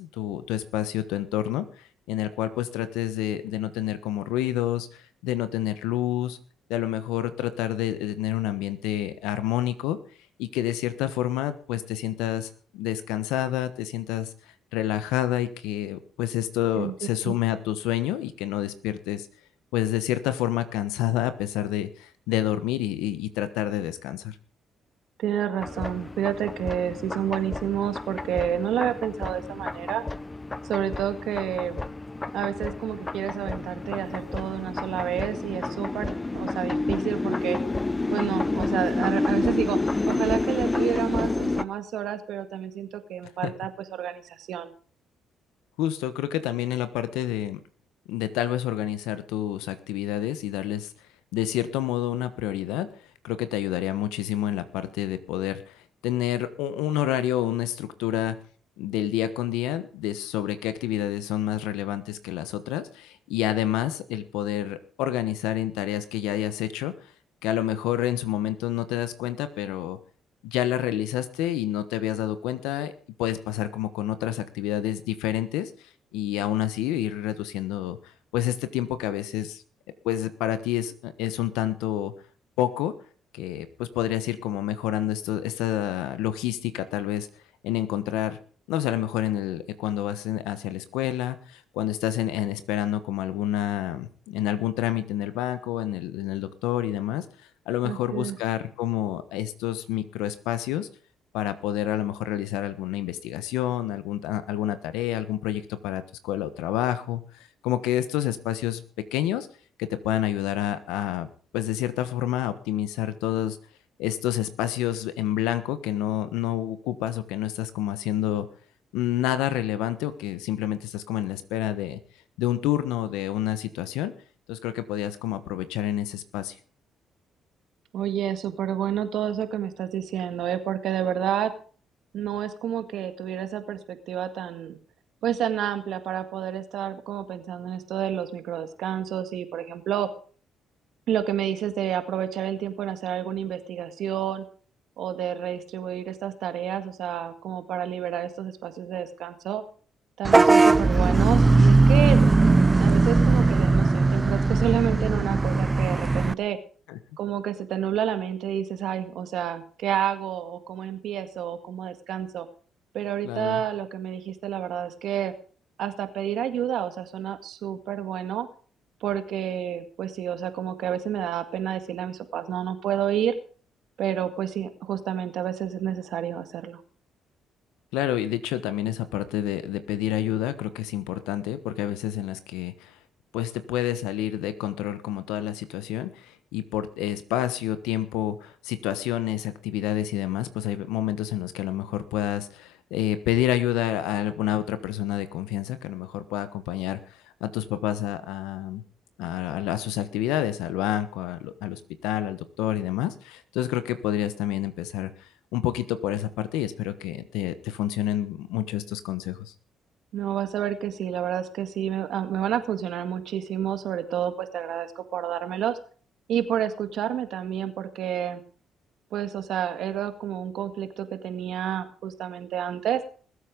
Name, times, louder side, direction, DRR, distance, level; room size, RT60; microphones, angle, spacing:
voice 1, 0.0-6.4 6.7-10.0 10.4-14.3 14.7-19.3 19.7-24.3 43.4-43.5 45.8-47.6 48.1-50.9 51.3-52.9 53.2-58.4 58.8-66.9 67.4-70.0 70.4-72.9 73.2-75.7 76.1-78.0 78.3-79.6 80.0-82.1 82.6-82.9 83.3-87.3 87.6-88.4 88.7-97.2 97.7-100.9 101.3-108.8 109.1-109.5 109.8-111.3 111.5-113.6 114.0-118.5 118.9-122.0 122.4-124.1 124.5-126.5 156.9-157.0 163.2-163.6 177.9-182.9 183.3-198.8 199.2-209.5, left 12 dB, 90° left, 13 dB, 1.2 m, -28 dB
voice 2, 25.2-30.0 30.6-31.8 32.3-37.6 38.1-44.7 97.8-98.4 127.9-131.5 132.1-134.8 135.2-140.1 141.1-144.5 145.0-149.6 150.2-152.2 152.8-156.6 157.2-162.5 162.9-165.3 165.8-168.5 169.0-173.3 174.0-176.8 210.1-215.8 216.3-218.4 219.1-223.0, right 10 dB, 75° right, 9 dB, 1.8 m, -29 dB
sound 1, 25.6-41.6, left 2 dB, 20° left, 0.8 m, -29 dB
Vehicle horn car horn honking / Bus, 150.2-156.3, right 3 dB, 25° right, 0.6 m, -19 dB
20.5 x 8.3 x 5.2 m, 0.43 s
supercardioid pair, 65°, 0 cm